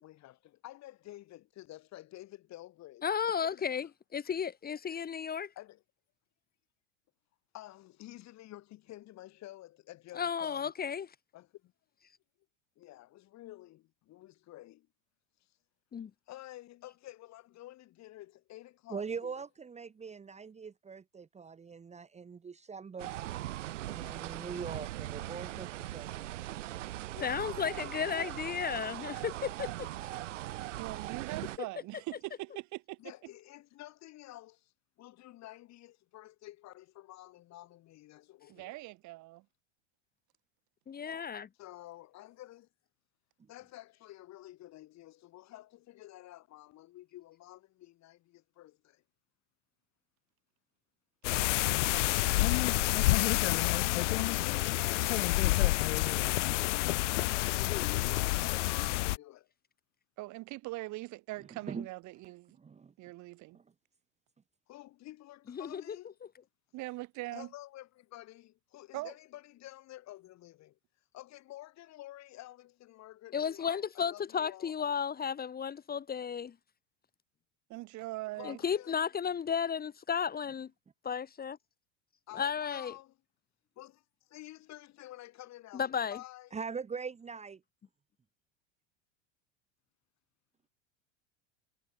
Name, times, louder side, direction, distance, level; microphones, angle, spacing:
voice 1, 0.0-3.6 5.5-5.8 7.5-10.7 11.3-11.7 12.8-14.9 16.3-19.4 24.0-24.6 27.1-28.5 33.0-34.7 35.0-38.8 41.6-42.7 43.5-49.0 51.7-52.3 53.4-55.6 56.0-56.9 57.8-59.5 64.7-66.2 67.3-70.8 71.1-74.7 78.3-78.9 82.3-83.2 83.8-86.5, left 15 dB, 45° left, 5.0 m, -51 dB
voice 2, 3.0-5.5 10.2-11.1 15.9-16.1 27.2-29.7 40.9-41.5 65.5-66.0 73.3-76.5 78.4-80.7 81.0-81.6 82.3-82.9 85.7-86.2, left 7 dB, 25° left, 2.1 m, -34 dB
voice 3, 18.9-23.1 23.8-26.3 61.5-61.9 62.6-62.9 63.5-63.6 86.5-87.6, right 5 dB, 20° right, 1.5 m, -42 dB
sound 1, 23.0-31.6, right 15 dB, 75° right, 4.9 m, -40 dB
voice 4, 30.8-33.0 38.5-39.4 60.2-62.6 63.0-63.6 66.7-67.5 68.9-69.1 77.7-78.6, right 20 dB, 50° right, 2.8 m, -41 dB
sound 2, 51.2-59.2, left 19 dB, 75° left, 0.6 m, -28 dB
hypercardioid pair, 95°, 37 cm